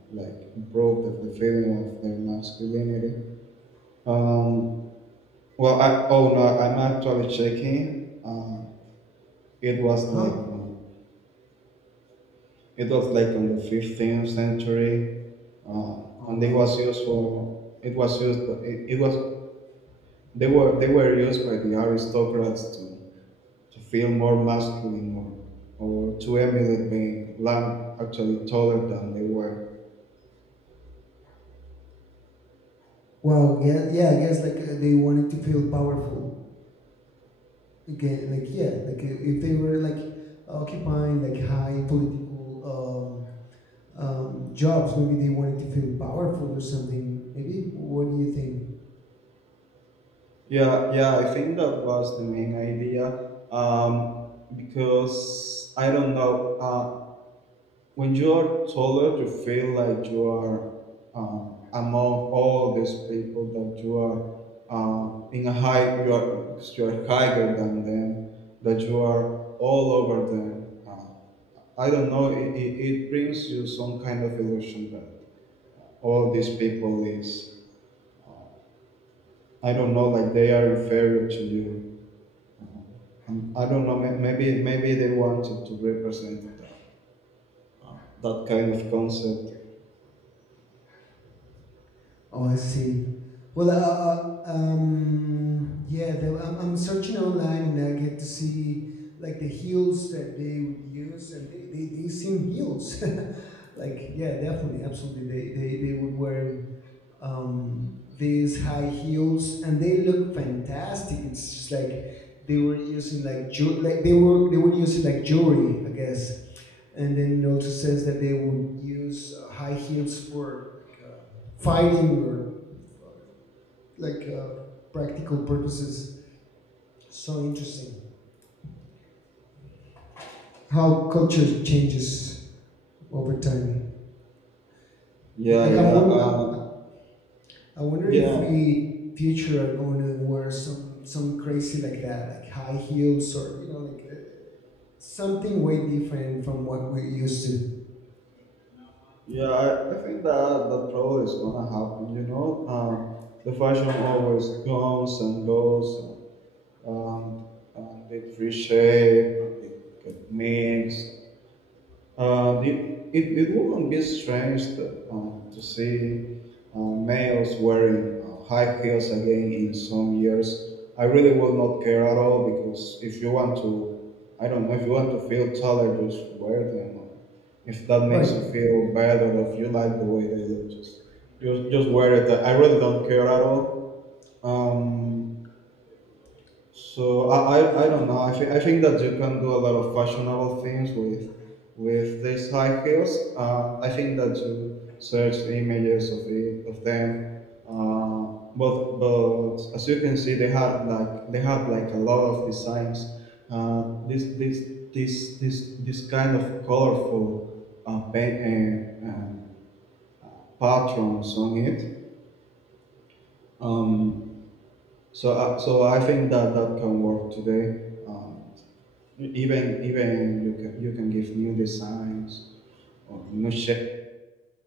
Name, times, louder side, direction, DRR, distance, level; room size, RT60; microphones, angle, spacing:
voice 1, 0.7-3.1 4.1-4.7 5.6-7.9 8.2-8.6 9.6-10.7 12.8-15.0 15.7-16.0 16.3-17.4 17.8-19.2 20.3-23.0 23.9-25.3 25.8-27.7 28.0-29.5 50.5-53.1 53.5-54.0 54.5-56.9 58.0-58.5 58.7-60.6 61.1-64.2 64.7-68.2 68.6-69.2 69.6-70.6 70.9-71.1 71.8-75.0 76.0-77.4 78.3-78.4 79.6-81.8 82.7-82.8 83.3-86.7 87.9-88.0 88.2-89.4 135.4-136.5 138.1-138.4 149.3-153.0 153.4-156.1 156.8-157.3 157.8-159.7 160.0-161.0 162.2-162.8 163.1-166.2 166.7-170.6 171.0-173.9 174.4-177.0 177.7-178.2 178.5-180.6 181.4-183.7 184.4-185.2 186.8-191.2 191.8-194.7 195.0-196.5 196.8-197.1 197.7-198.3 198.5-203.0 203.5-204.6 204.9-207.3 207.9-208.8 209.0-209.4 210.6-211.8 213.6-214.1 215.1-217.7 218.1-218.4 219.2-222.4 223.1-223.7, right 3 dB, 40° right, 4 dB, 0.4 m, -23 dB
voice 2, 16.2-16.6 33.2-36.3 37.9-40.1 40.5-43.3 43.9-48.6 86.6-86.7 92.3-93.0 93.5-94.2 94.4-98.8 99.2-106.6 107.2-112.2 112.5-120.6 121.0-122.4 123.0-123.3 124.0-124.5 124.9-126.0 127.1-127.9 130.2-130.4 130.7-132.3 133.1-133.7 135.5-136.3 137.8-138.7 139.2-144.4 145.0-147.6 148.7-148.8 153.9-154.2 178.1-178.3 187.8-188.1, left 1 dB, 15° left, -2 dB, 0.6 m, -25 dB
3.3 x 2.1 x 2.5 m, 1.2 s
cardioid pair, 110°, 17 cm